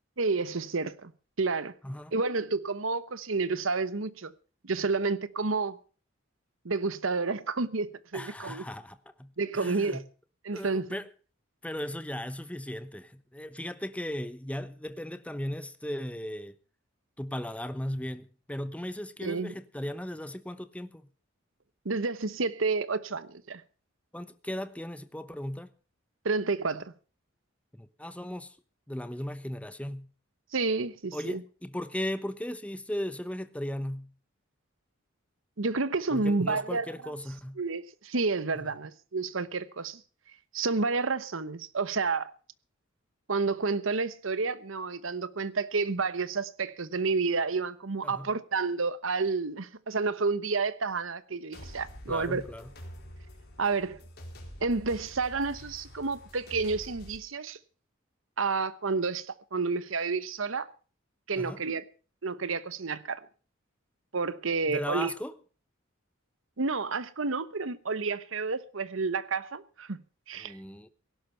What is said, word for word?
Sí, eso es cierto, claro. Y Ajá. bueno, tú como cocinero sabes mucho. Yo solamente como degustadora de comida, pues de comida, de comida. Entonces, Pero, pero eso ya es suficiente. Eh, fíjate que ya depende también este tu paladar más bien. Pero tú me dices que eres sí. vegetariana desde hace cuánto tiempo. Desde hace siete, ocho años ya. ¿Cuánto, qué edad tienes, si puedo preguntar? Treinta y cuatro. Ah, somos de la misma generación. Sí, sí, sí. Oye, ¿y por qué, por qué decidiste ser vegetariana? Yo creo que Porque son no es varias cualquier cosa. razones. Sí, es verdad, no es, no es cualquier cosa. Son varias razones. O sea, cuando cuento la historia me voy dando cuenta que varios aspectos de mi vida iban como Ajá, aportando al... O sea, no fue un día de tajada que yo dije, ya, me voy a claro, volver. claro. A ver, empezaron esos como pequeños indicios a cuando, esta, cuando me fui a vivir sola, que no Ajá. quería, no quería cocinar carne, ¿Te porque daba olía... asco? No, asco no, pero olía feo después en la casa. Mm,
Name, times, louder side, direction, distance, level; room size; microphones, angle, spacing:
voice 1, 0.2-1.1 1.4-1.7 2.1-4.3 4.6-5.8 6.6-8.6 9.4-10.0 10.4-10.9 19.2-19.5 21.8-23.6 26.2-26.9 30.5-31.4 35.6-37.1 37.6-40.0 40.5-42.3 43.3-52.4 53.6-54.0 54.6-57.6 58.4-60.7 61.3-61.8 62.2-63.2 64.1-65.1 66.6-70.0 70.3-70.6, right 4 dB, 75° right, 1.0 m, -30 dB
voice 2, 8.1-10.1 10.5-11.1 11.6-16.5 17.2-21.0 24.1-25.7 27.7-28.6 28.9-30.1 31.1-34.1 36.1-37.6 38.6-38.7 48.0-48.3 52.1-52.7 61.4-61.6 64.7-65.3 70.4-70.9, left 1 dB, 5° left, 1.0 m, -37 dB
sound 1, 51.5-57.2, equal, 50° left, 4.5 m, -47 dB
17.5 x 11.5 x 5.6 m
head